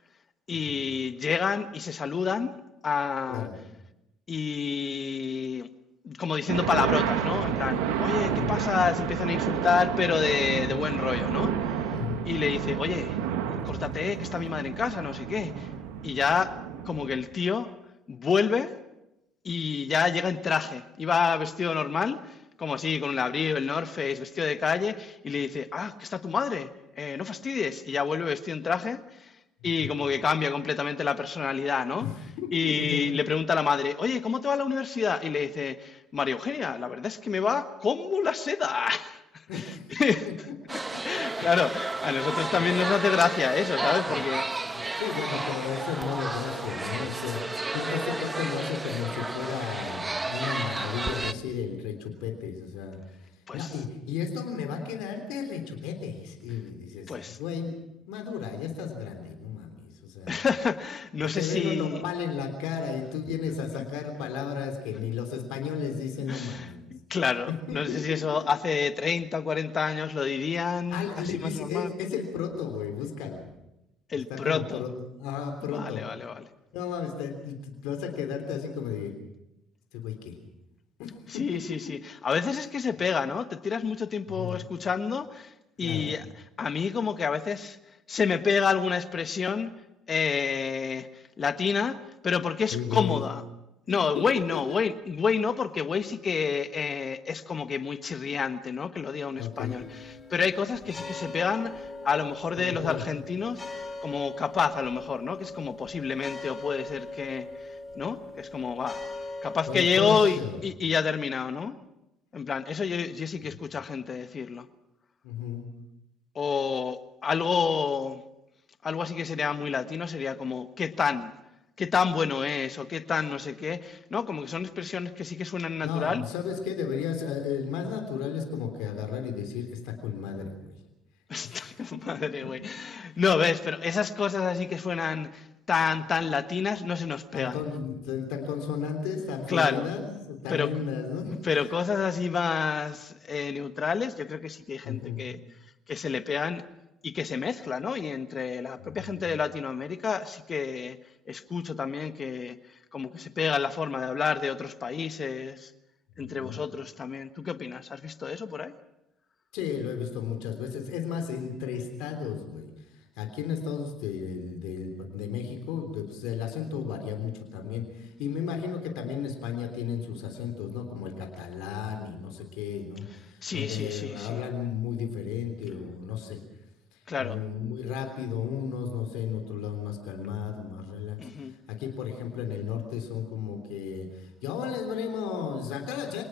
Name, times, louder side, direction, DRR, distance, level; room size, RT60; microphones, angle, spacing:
voice 1, 0.5-2.5 2.8-3.5 4.3-5.7 6.0-11.5 12.3-13.2 13.6-15.7 16.0-16.5 16.8-17.7 18.1-18.7 19.4-26.7 27.0-29.3 29.6-32.1 32.5-39.2 39.5-40.3 41.0-44.5 53.5-53.7 57.1-57.4 60.3-62.0 66.3-72.0 74.1-74.8 75.7-76.5 81.3-85.5 85.8-86.2 86.6-87.8 88.1-89.7 90.1-91.1 91.4-92.0 92.2-93.4 93.9-107.5 107.9-109.0 109.4-111.7 112.3-114.7 116.3-118.2 118.8-121.3 121.8-126.2 131.3-137.6 139.5-139.9 140.5-140.7 141.4-145.4 145.9-146.6 147.0-151.0 151.3-152.6 152.9-155.7 156.2-158.7 173.4-174.4 177.1-177.4 181.2-181.5, left 6 dB, 40° left, 10 dB, 1.4 m, -29 dB
sound 1, 6.5-17.2, right 8 dB, 90° right, 1.9 m, -30 dB
voice 2, 32.0-33.0 39.5-39.9 40.2-40.3 41.4-41.5 42.5-42.6 44.1-44.2 44.7-53.0 53.5-57.7 58.1-60.4 61.2-66.9 67.5-68.4 70.9-73.4 74.1-74.9 75.2-76.1 76.7-79.1 79.9-80.4 81.0-81.1 84.3-84.6 85.8-86.1 92.7-93.2 93.9-94.0 94.5-94.6 99.4-99.7 102.6-103.0 109.7-110.6 115.2-115.6 125.8-130.7 131.4-131.6 131.9-132.0 132.4-132.5 137.3-141.7 144.8-145.2 148.8-149.2 156.2-156.6 159.5-162.7 163.2-176.4 177.2-181.2 181.5-186.2, left 7 dB, 80° left, 4 dB, 3.4 m, -34 dB
sound 2, 40.7-51.3, right 2 dB, 20° right, 1.2 m, -32 dB
niedernhall midnight churchbells, 99.7-110.0, left 2 dB, 25° left, 4.6 m, -40 dB
27.0 x 19.0 x 6.1 m, 0.89 s
supercardioid pair, 70°, 0 cm